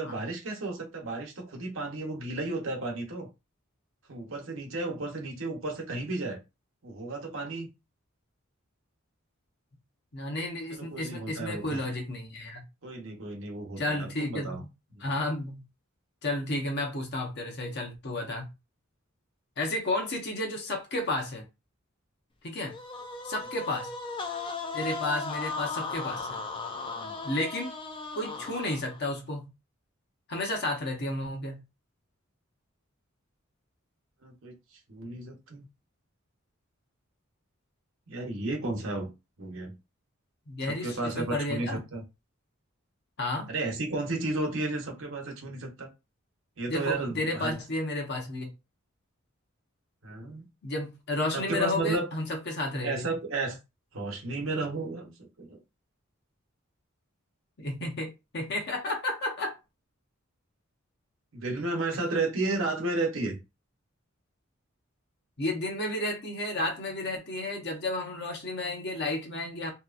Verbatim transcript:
तो बारिश कैसे हो सकता है? बारिश तो खुद ही पानी है, वो गीला ही होता है पानी तो। ऊपर से नीचे है, ऊपर से नीचे, ऊपर से कहीं भी जाए वो होगा तो पानी। नहीं नहीं, चलो इसमें कोई नहीं, इसमें होता है इसमें कोई होता है। लॉजिक नहीं है यार। कोई नहीं कोई नहीं, वो होता है, चल अब तुम ठीक है। बताओ। हाँ, चल ठीक है, मैं पूछता हूँ अब तेरे से। चल तू बता, ऐसी कौन सी चीज है जो सबके पास है, ठीक है, सबके पास, तेरे पास, मेरे पास, सबके पास है, लेकिन कोई छू नहीं सकता उसको, हमेशा साथ रहती है हम लोगों के। हाँ, कोई छू नहीं सकता। यार ये कौन सा हो गया? गहरी सबके पास है सोच में पर पड़ छू गया नहीं क्या? सकता। हाँ, अरे ऐसी कौन सी चीज होती है जो सबके पास है छू नहीं सकता? ये तो देखो यार तेरे पास हर। भी है, मेरे पास भी है। हाँ, जब रोशनी सबके में पास रहोगे मतलब हम सबके साथ रहेगी। ऐसा ऐसा रोशनी में रहोगा सबके साथ। दिन में हमारे साथ रहती है, रात में रहती है। ये दिन में भी रहती है, रात में भी रहती है, जब जब हम रोशनी में आएंगे, लाइट में आएंगे,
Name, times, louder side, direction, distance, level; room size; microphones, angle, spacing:
voice 1, 0.0-3.3 4.1-6.4 6.8-7.7 10.7-11.8 12.8-14.6 14.9-15.1 26.9-27.2 34.2-34.5 34.9-35.6 38.1-39.1 39.4-39.7 40.7-42.0 43.5-45.9 46.6-47.5 50.0-50.5 51.3-52.1 52.8-53.6 53.9-55.6 61.3-63.4, right 2 dB, 70° right, 0.9 m, -33 dB
voice 2, 10.1-12.6 13.8-14.7 15.0-15.6 16.2-18.5 19.6-21.4 22.4-22.7 23.2-23.9 24.7-26.4 27.2-27.7 28.2-29.5 30.3-31.6 40.5-41.8 43.2-43.5 46.7-48.5 50.6-53.0 57.6-59.6 65.4-69.7, left 2 dB, 55° left, 0.8 m, -32 dB
sound 1, 22.7-29.0, left 4 dB, 25° left, 0.4 m, -36 dB
2.8 x 2.3 x 2.4 m
head